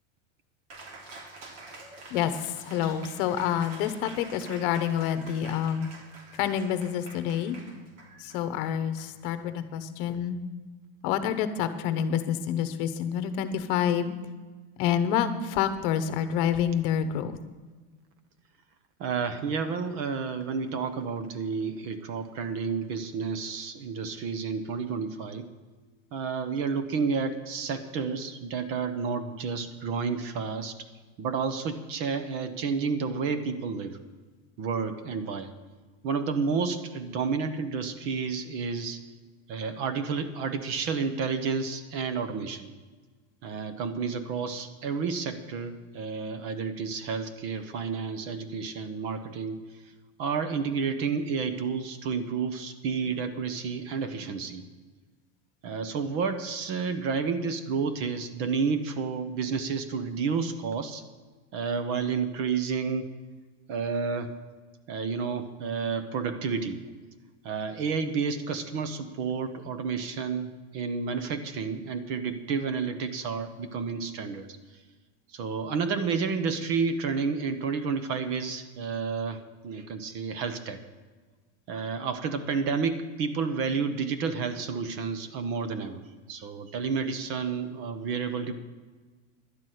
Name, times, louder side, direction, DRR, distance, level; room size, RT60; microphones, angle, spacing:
Cheering, 0.7-9.6, right 2 dB, 85° right, 3.1 m, -48 dB
voice 1, 2.6-5.9 6.4-7.6 8.2-10.4 11.0-14.1 14.8-17.4, left 9 dB, 50° left, 11 dB, 1.0 m, -28 dB
voice 2, 19.0-25.5 26.1-30.8 31.2-34.0 34.6-35.5 36.0-39.0 39.5-42.7 43.4-49.6 50.2-54.6 55.6-61.0 61.5-63.1 63.7-64.3 64.9-66.8 67.4-74.5 75.3-80.8 81.7-86.0 86.3-88.5, right 5 dB, 40° right, 10 dB, 0.9 m, -30 dB
11.5 x 6.1 x 9.2 m, 1.4 s
supercardioid pair, 175°, 35 cm